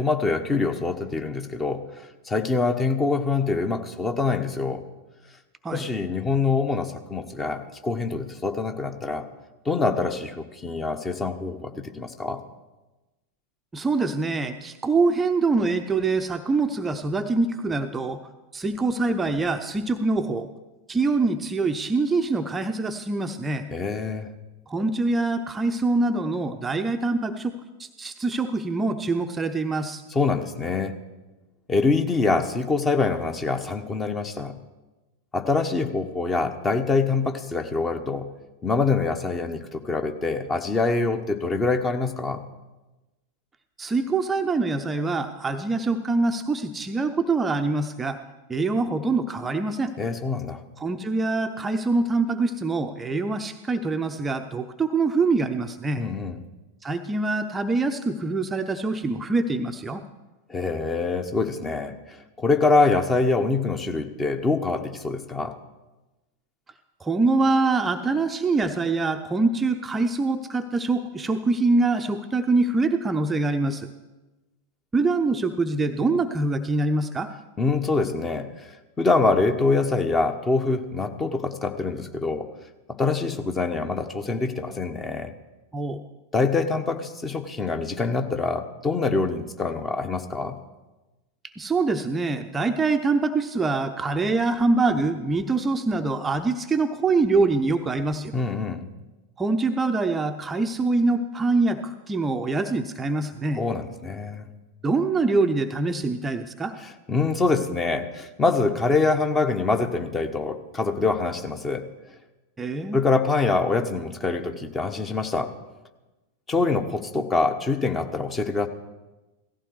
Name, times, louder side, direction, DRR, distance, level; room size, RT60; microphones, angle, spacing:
voice 1, 0.0-1.9 2.2-4.8 5.7-9.3 9.6-12.4 23.7-24.3 30.1-31.0 31.7-34.6 35.3-38.3 38.6-42.4 50.0-50.6 56.0-56.4 60.5-65.5 77.6-82.5 82.9-85.3 86.3-90.6 98.3-98.9 103.6-104.5 106.8-111.9 112.9-115.5 116.5-118.7, left 3 dB, 15° left, 7 dB, 1.1 m, -25 dB
voice 2, 13.7-18.2 18.5-20.5 20.9-23.6 24.7-27.5 27.8-30.0 43.8-48.2 48.5-49.9 50.8-56.0 56.8-60.0 67.0-73.9 74.9-77.3 85.7-86.0 91.6-98.3 99.4-103.6 104.8-106.7 112.6-113.0, right 3 dB, 15° right, 6 dB, 0.7 m, -24 dB
17.0 x 15.0 x 4.7 m, 1.1 s
figure-of-eight pair, 90°, 0 cm